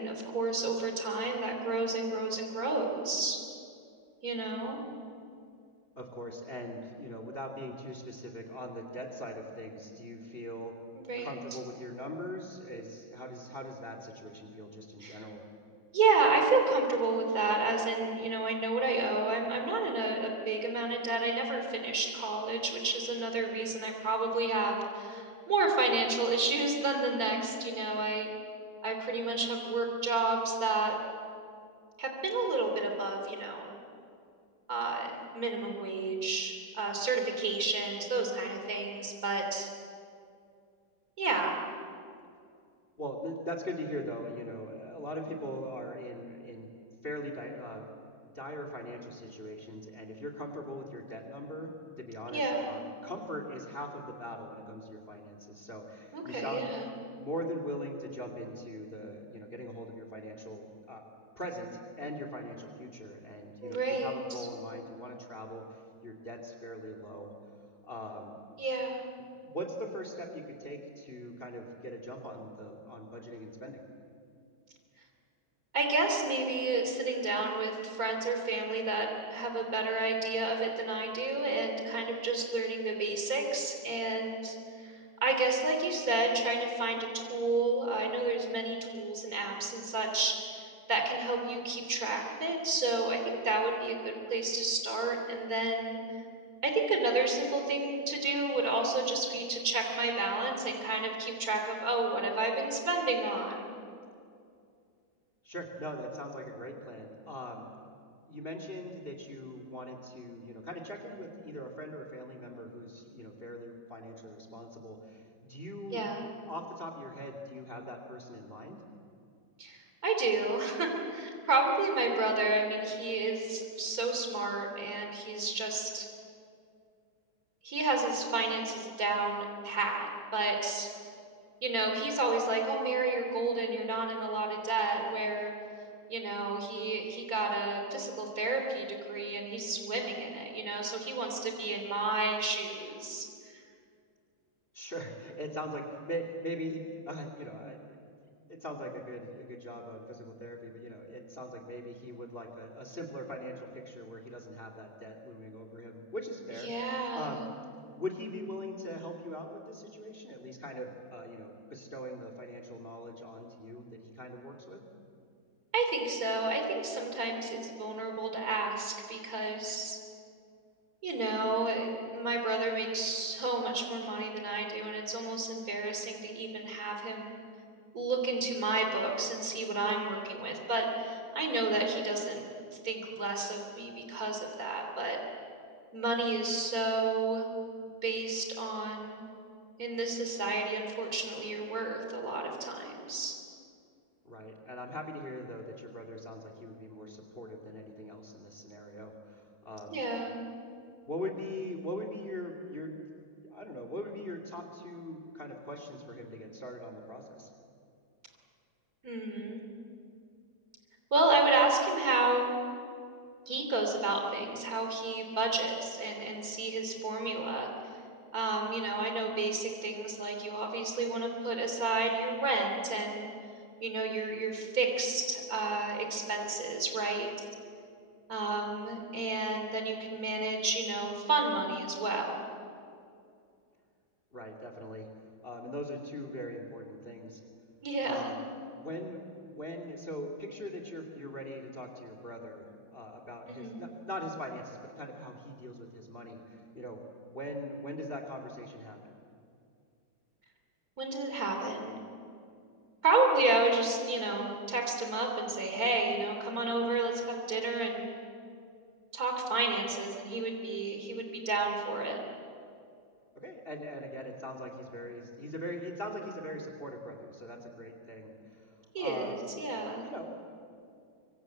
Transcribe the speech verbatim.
And of course, over time, that grows and grows and grows, you know? Of course, and, you know, without being too specific, on the debt side of things, do you feel Right. comfortable with your numbers? Is how does how does that situation feel just in general? Yeah, I feel comfortable with that as in, you know, I know what I owe. I'm I'm not in a, a big amount of debt. I never finished college, which is another reason I probably have more financial issues than the next, you know. I I pretty much have worked jobs that have been a little bit above, you know, uh minimum wage, uh certifications, those kind of things, but yeah. Well, th that's good to hear, though. You know, a lot of people are in in fairly di uh, dire financial situations, and if you're comfortable with your debt number, to be honest, Yeah. uh, comfort is half of the battle when it comes to your finances. So you Okay, sound yeah. more than willing to jump into the, you know, getting a hold of your financial uh, present and your financial future. And you know, you have a Right. goal in mind. You want to travel. Your debt's fairly low. Um, Yeah. What's the first step you could take to kind of get a jump on the on budgeting and spending? I guess maybe sitting down with friends or family that have a better idea of it than I do and kind of just learning the basics. And I guess, like you said, trying to find a tool. I know there's many tools and apps and such that can help you keep track of it. So I think that would be a good place to start. And then I think another simple thing to do would also just be to check my balance and kind of keep track of, oh, what have I been spending on? Sure. No, that sounds like a great plan. Um, you mentioned that you wanted to, you know, kind of check in with either a friend or a family member who's, you know, fairly financially responsible. Do you, Yeah, off the top of your head, do you have that person in mind? I do. Probably my brother. I mean, he is so smart and he's just, he has his finances down pat, but you know, he's always like, "Oh, Mary, you're golden. You're not in a lot of debt." Where, you know, he he got a physical therapy degree and he's swimming in it, you know, so he wants to be in my shoes. Sure. It sounds like may, maybe uh, you know, I, it sounds like a good a good job on physical therapy, but you know, it sounds like maybe he would like a, a simpler financial picture where he doesn't have that debt looming over him, which is fair. Um, Yeah. would he be willing to help you out with this situation? At least kind of uh, you know, bestowing the financial knowledge onto you that he kind of works with? I think so. I think sometimes it's vulnerable to ask because, you know, eh, my brother makes so much more money than I do, and it's almost embarrassing to even have him look into my books and see what I'm working with. But I know that he doesn't think less of me because of that. But money is so based on, in this society, unfortunately, your worth a lot of times. Right. And I'm happy to hear though that your brother sounds like he would be more supportive than anything else in this scenario. Um, Yeah. What would be what would be your your I don't know, what would be your top two kind of questions for him to get started on the process? Hmm. Well, I would ask him how he goes about things, how he budgets and and see his formula. Um, you know, I know basic things like you obviously want to put aside your rent and you know your your fixed uh expenses, right? Um, and then you can manage, you know, fun money as well. Right, definitely. Um, and those are two very important things. Yeah. Um, when when so picture that you're you're ready to talk to your brother uh, about his Hmm. not, not his finances, but kind of how he deals with his money. You know, when when does that conversation happen? When did it happen? Probably I would just, you know, text him up and say, "Hey, you know, come on over, let's have dinner and talk finances," and he would be he would be down for it. Okay, and and again, it sounds like he's very he's a very it sounds like he's a very supportive brother, so that's a great thing. He Um, is, yeah. you know,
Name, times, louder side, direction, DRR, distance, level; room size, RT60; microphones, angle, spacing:
voice 1, 0.0-3.4 4.2-4.8 11.0-11.3 15.0-15.2 15.9-28.3 28.8-31.0 32.0-33.7 34.7-39.7 41.2-41.6 52.3-52.7 56.1-56.9 63.6-64.2 68.6-69.1 75.7-84.9 85.2-90.3 90.9-96.0 96.6-103.7 115.9-116.3 119.6-126.1 127.6-130.9 131.6-135.5 136.1-143.3 156.6-157.4 165.7-170.0 171.0-177.4 177.9-182.5 182.8-185.2 185.9-187.5 187.8-189.2 189.8-193.4 199.9-200.5 209.0-209.6 211.1-212.5 213.5-217.7 218.3-223.3 223.8-227.3 228.3-232.4 237.8-238.3 243.5-243.8 251.0-252.0 253.0-258.1 259.1-262.2 268.9-270.1, right 3 dB, 45° right, 3 dB, 3.7 m, -31 dB
voice 2, 6.0-10.7 11.2-15.5 43.0-46.7 47.0-47.9 48.3-56.7 57.2-61.0 61.4-67.3 67.8-68.3 69.5-73.8 105.4-108.0 108.3-116.1 116.5-118.8 144.7-147.8 148.5-157.5 158.0-164.8 194.2-200.0 201.1-202.9 203.4-207.5 234.3-235.1 235.4-237.4 238.0-238.4 238.8-247.0 247.3-249.1 263.3-268.7 269.0-269.4 270.0-270.3, equal, 30° left, 3 dB, 2.9 m, -41 dB
25.5 x 25.0 x 7.9 m, 2.3 s
omnidirectional pair, 2.1 m